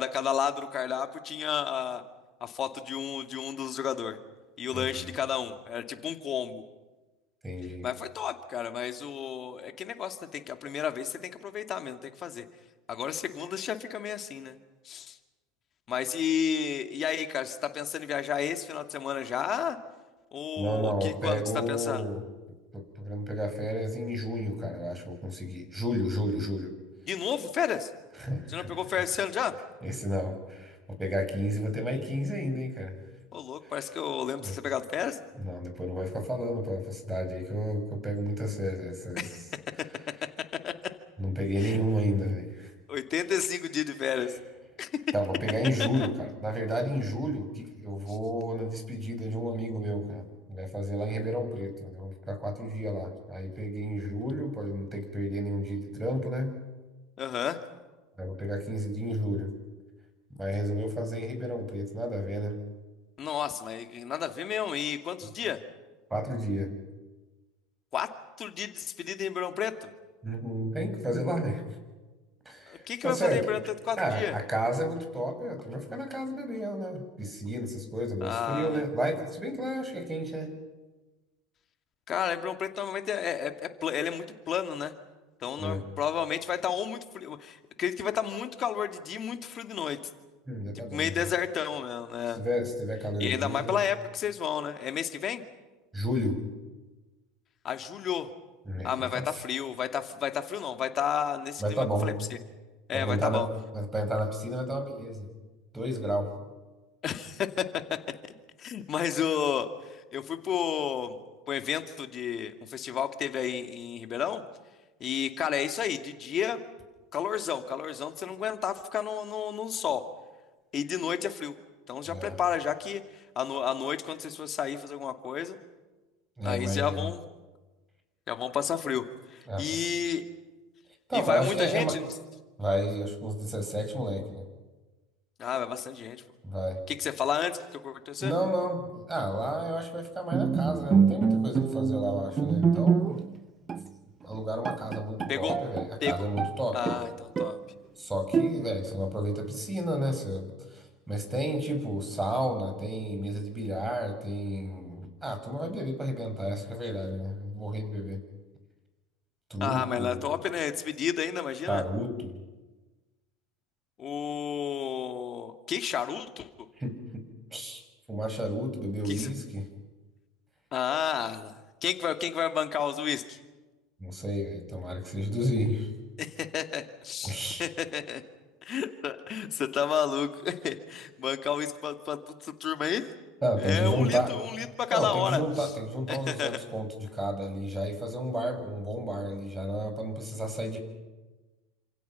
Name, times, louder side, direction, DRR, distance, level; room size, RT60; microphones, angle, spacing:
voice 1, 0.0-2.0 2.4-4.2 4.6-6.6 7.8-12.4 12.9-14.6 14.8-15.2 15.9-19.8 20.3-21.4 21.7-22.0 27.1-27.9 28.5-29.5 33.3-35.2 39.2-39.4 40.6-40.7 41.6-41.8 42.9-44.3 44.8-44.9 45.8-46.1 57.2-57.6 63.2-65.6 67.9-68.1 68.4-69.9 72.7-73.6 73.9-74.3 78.2-78.8 82.1-84.9 85.4-90.0 90.7-92.4 93.2-95.4 97.6-98.3 98.8-102.1 102.9-103.5 107.0-107.6 108.6-111.2 111.5-114.4 115.0-116.6 117.1-120.0 120.7-121.5 121.9-125.6 126.4-127.2 128.3-130.2 131.1-132.1 135.4-136.2 136.9-138.3 145.3-145.6 146.0-146.2 146.7-147.6 159.6-161.8 164.0-166.5 169.1-169.3 170.7-171.5 171.8-173.4 176.2-177.3 177.6-178.2 178.6-183.1 183.6-185.7 186.1-186.6, left 8 dB, 40° left, 7 dB, 2.4 m, -32 dB
voice 2, 4.7-5.1 7.4-7.9 20.6-22.2 22.7-26.7 28.2-28.8 29.8-33.0 34.4-34.6 35.4-39.3 41.2-42.7 45.1-56.6 58.2-59.5 60.4-62.6 66.1-66.7 70.2-71.7 72.4-73.5 74.0-80.6 85.6-85.8 90.5-91.1 92.4-93.8 95.9-96.4 98.7-99.3 101.6-102.1 102.9-103.5 103.7-105.3 105.7-106.3 122.1-122.4 126.4-127.0 129.5-129.9 131.1-132.0 132.6-134.4 136.4-136.8 138.2-143.2 144.2-147.0 148.0-158.2 159.5-160.3 161.7-162.4 166.8-167.8 168.1-169.7 174.0-175.9 177.2-177.6 183.4-184.3 184.9-190.8, equal, 15° right, 7 dB, 6.2 m, -31 dB
Bowed string instrument, 140.3-143.4 143.7-143.9 144.3-144.4 144.6-146.6 146.9-147.7 148.3-148.9, right 6 dB, 30° right, 1.0 m, -26 dB
29.0 x 27.0 x 5.9 m, 1.2 s
hypercardioid pair, 80°, 0 cm